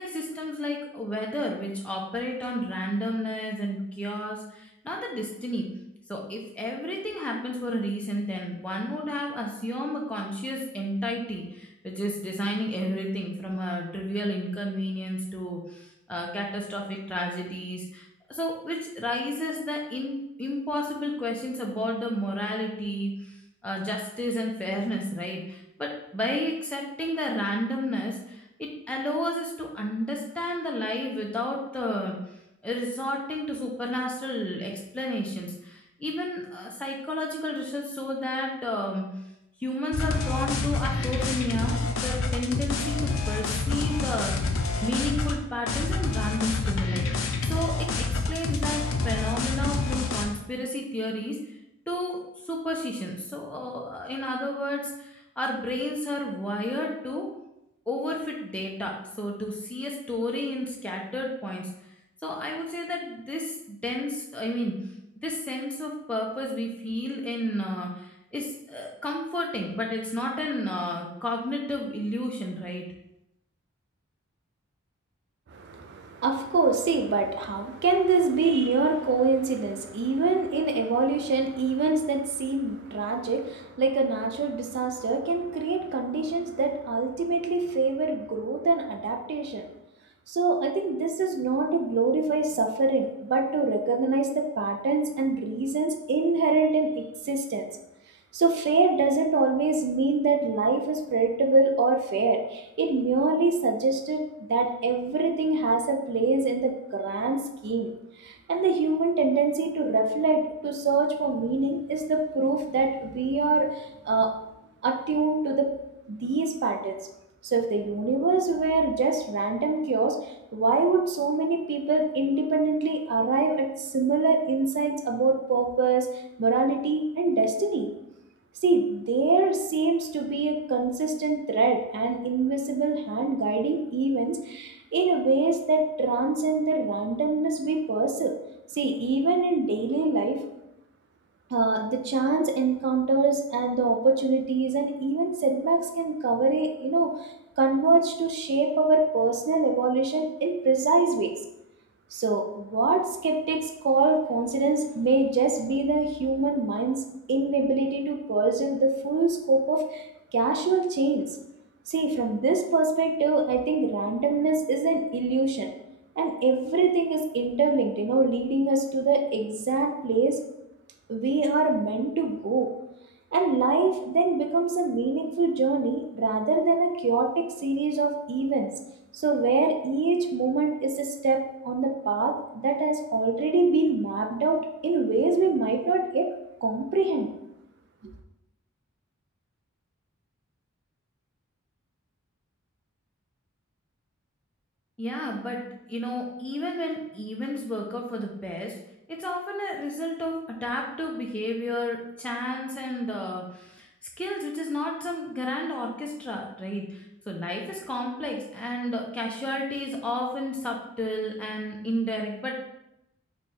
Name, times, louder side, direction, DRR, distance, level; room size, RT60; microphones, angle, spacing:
voice 1, 0.0-5.7 6.1-23.1 23.6-32.2 32.6-39.1 39.6-47.1 47.4-51.4 51.9-52.2 52.5-57.3 57.9-61.7 62.2-64.8 65.2-72.8 195.0-198.7 199.1-203.9 204.2-212.6, left 1 dB, 5° left, -1 dB, 0.5 m, -32 dB
Runner Loop, 39.9-45.3 45.7-50.3, left 3 dB, 90° left, 0.4 m, -28 dB
voice 2, 75.5-89.7 90.3-97.7 98.3-104.2 104.5-107.9 108.2-113.7 114.0-114.3 114.8-115.7 116.1-117.0 117.4-120.2 120.5-126.1 126.4-127.9 128.6-138.3 138.8-140.4 141.5-147.1 147.6-151.3 152.1-157.0 157.3-160.0 160.3-161.3 161.9-165.7 166.2-170.4 171.1-172.7 173.3-178.7 179.1-186.3 186.6-187.3, right 3 dB, 55° right, 5 dB, 0.4 m, -24 dB
3.2 x 2.3 x 4.1 m, 0.85 s
head